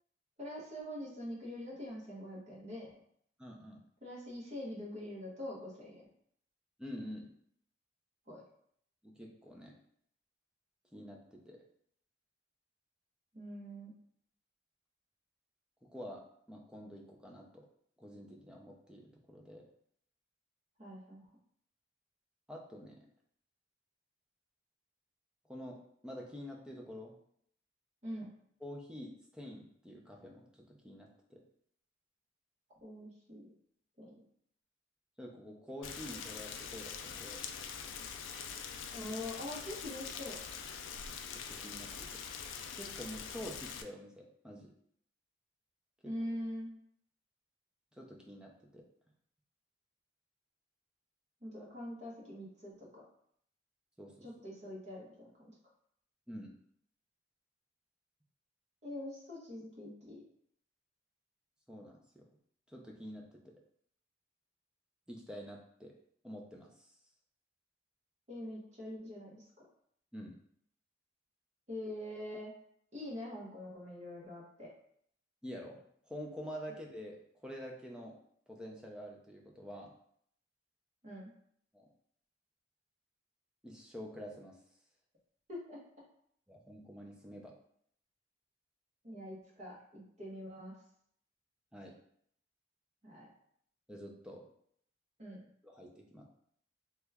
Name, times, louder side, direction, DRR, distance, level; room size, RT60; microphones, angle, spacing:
voice 1, 0.4-3.0 4.0-6.0 8.3-8.4 13.3-13.9 20.8-21.3 28.0-28.3 32.8-33.5 34.0-34.2 38.9-40.4 46.0-46.7 51.4-53.0 54.2-55.5 58.8-60.2 68.3-69.5 71.7-72.5 72.9-74.7 81.0-81.3 85.5-85.8 89.0-90.8 93.0-93.3 95.2-95.4, left 1 dB, 35° right, -4 dB, 0.9 m, -44 dB
voice 2, 3.4-3.8 6.8-7.3 9.0-9.7 10.9-11.6 15.9-16.2 16.5-17.7 18.0-19.6 22.5-23.0 25.5-27.1 28.6-31.4 35.2-37.4 41.3-42.2 42.8-44.7 48.0-48.8 54.0-54.3 56.3-56.6 61.7-62.3 62.7-63.5 65.1-65.9 66.2-66.7 70.1-70.4 75.4-75.8 76.1-78.1 78.5-79.9 81.7-81.9 83.6-84.5 86.5-87.5 91.7-92.0 93.9-94.4 95.6-96.2, equal, 5° right, 0 dB, 0.4 m, -47 dB
Rain, 35.8-43.8, left 7 dB, 75° left, 0.3 m, -44 dB
2.9 x 2.3 x 3.4 m, 0.67 s
head